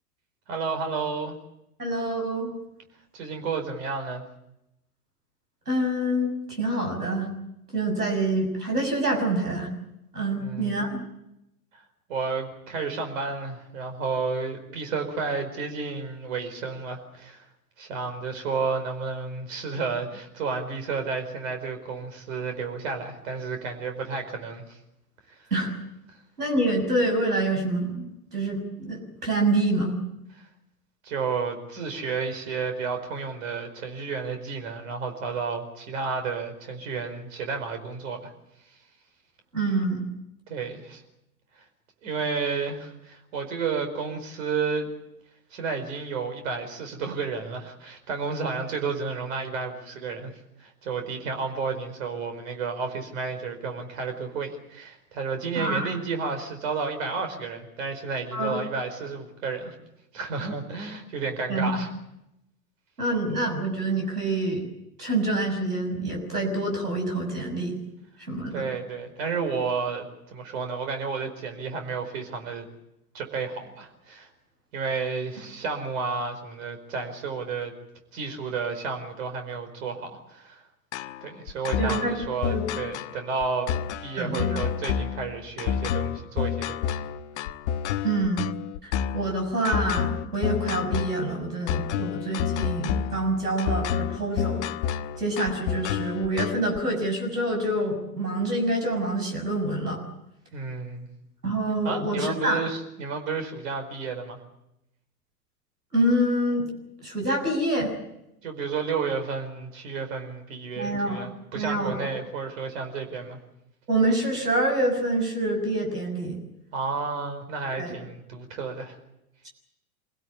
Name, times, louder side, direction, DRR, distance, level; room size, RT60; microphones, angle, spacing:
voice 1, 0.5-1.3 3.1-4.2 10.4-10.9 12.1-17.4 17.8-24.8 25.3-25.4 31.0-38.3 40.5-41.0 42.0-44.9 45.5-50.3 50.6-59.7 60.1-61.9 68.5-72.7 73.1-74.3 74.7-77.7 78.1-80.6 81.2-83.7 84.0-86.9 100.5-101.1 101.8-104.4 108.4-113.4 116.7-119.0, right 4 dB, 55° right, 7 dB, 4.9 m, -31 dB
voice 2, 1.8-2.5 5.7-7.3 7.7-9.7 10.1-11.0 25.5-25.7 26.4-28.0 28.3-30.0 39.5-40.0 55.5-55.9 58.3-58.6 61.5-61.8 63.0-64.7 65.0-67.8 68.3-68.7 81.8-82.2 82.5-82.6 84.2-84.6 88.0-88.5 88.8-94.6 95.2-100.0 101.4-102.6 105.9-106.7 107.0-107.9 110.8-111.2 111.5-112.0 113.9-116.4 117.7-117.9, right 1 dB, 85° right, 4 dB, 6.3 m, -26 dB
sound 1, 80.9-96.8, left 9 dB, 50° left, 0.9 m, -29 dB
27.0 x 17.0 x 8.6 m, 0.86 s
figure-of-eight pair, 95°, 45 cm